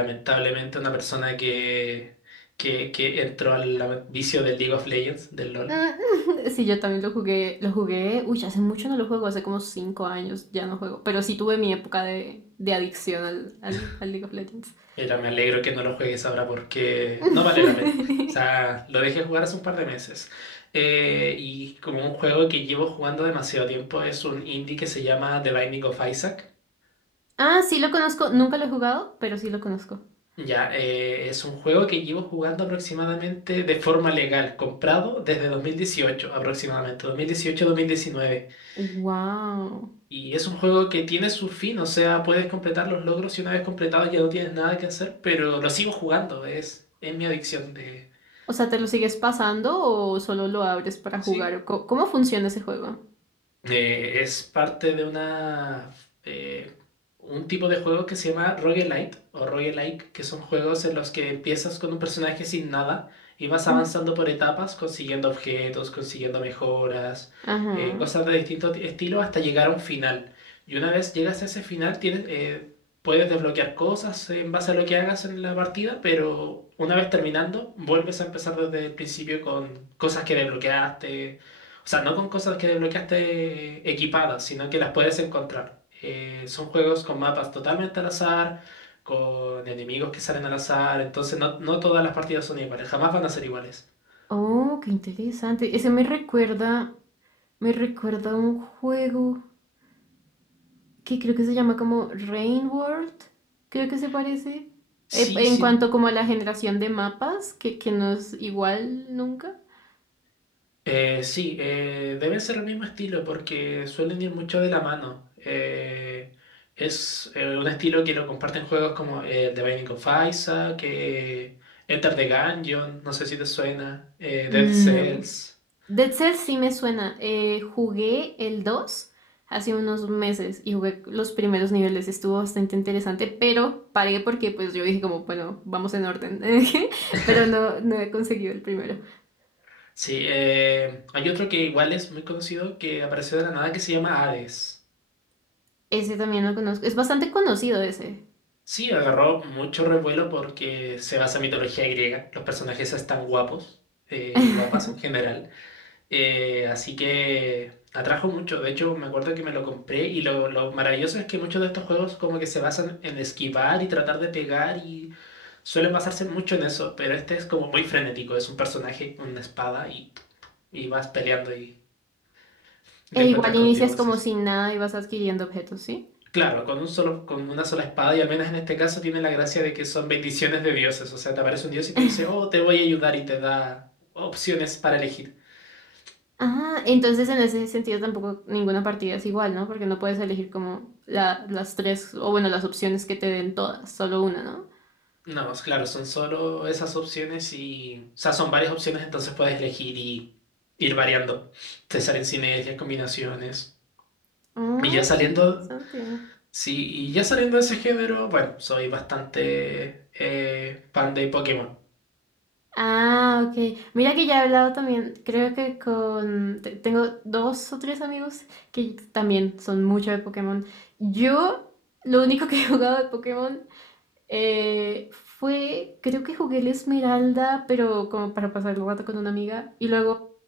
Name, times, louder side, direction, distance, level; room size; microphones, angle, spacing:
voice 1, 0.0-5.7 13.7-14.0 15.0-17.8 18.3-26.3 30.4-39.0 40.1-48.0 48.3-48.5 51.2-51.5 53.6-55.9 56.2-56.7 57.2-59.0 59.3-72.6 73.0-85.6 85.9-93.8 105.1-105.7 110.9-115.2 115.4-116.2 116.8-125.5 137.1-137.5 139.7-144.7 148.7-153.7 154.1-154.7 155.0-170.0 170.7-171.7 173.2-173.9 176.3-183.8 184.2-185.2 185.5-185.8 195.3-200.2 200.8-203.6 204.8-211.7, left 2 dB, 60° left, 0.9 m, -25 dB
voice 2, 5.7-14.7 17.2-18.4 27.4-30.0 38.8-39.9 48.5-53.0 63.7-63.9 67.5-68.1 94.3-96.9 97.6-99.4 101.1-103.1 103.7-104.6 105.1-109.5 124.5-125.2 125.9-129.0 129.5-139.2 145.9-148.2 154.3-154.8 173.1-176.0 182.0-182.3 186.4-194.6 204.6-205.3 205.7-206.2 212.7-221.6 222.0-223.9 224.3-230.1, right 1 dB, 15° right, 0.3 m, -24 dB
6.8 x 2.6 x 2.3 m
head